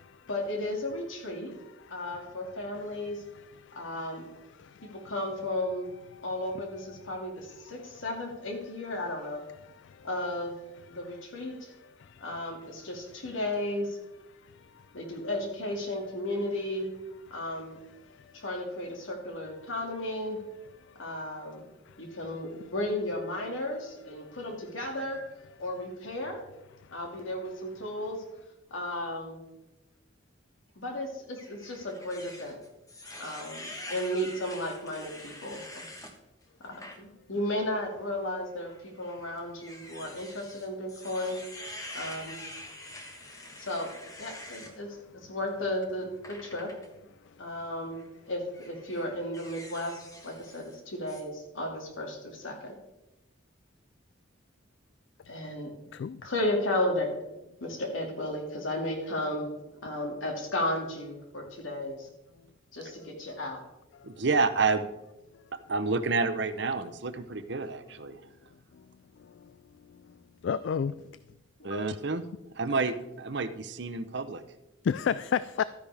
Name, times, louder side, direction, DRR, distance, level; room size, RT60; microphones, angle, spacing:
voice 1, 0.3-1.5 1.9-3.2 3.7-4.2 4.9-5.9 6.2-9.4 10.0-10.6 10.9-11.7 12.2-14.0 14.9-16.9 17.3-17.8 18.3-20.4 21.0-21.6 22.0-25.2 25.6-26.4 26.9-28.2 28.7-29.4 30.8-32.6 33.2-35.9 36.6-41.4 41.9-42.4 43.6-43.9 44.2-46.7 47.4-52.7 55.3-55.7 56.2-57.1 57.6-59.5 59.8-62.1 62.7-63.6 71.6-71.8, left 1 dB, 85° left, 2 dB, 2.4 m, -34 dB
voice 2, 4.6-4.9 55.9-56.2 70.4-71.0 74.8-75.6, left 7 dB, 65° left, 15 dB, 0.3 m, -29 dB
sound 1, 31.4-36.1 36.6-37.0 37.4-37.6 38.6-44.7 46.2-46.9 47.8-48.1 48.5-50.8 51.1-51.2, left 1 dB, 15° left, 1.3 m, -45 dB
voice 3, 64.0-64.9 65.7-68.2 71.6-72.2 72.5-74.4, right 4 dB, 60° right, 9 dB, 0.8 m, -29 dB
12.5 x 10.0 x 3.5 m, 0.96 s
head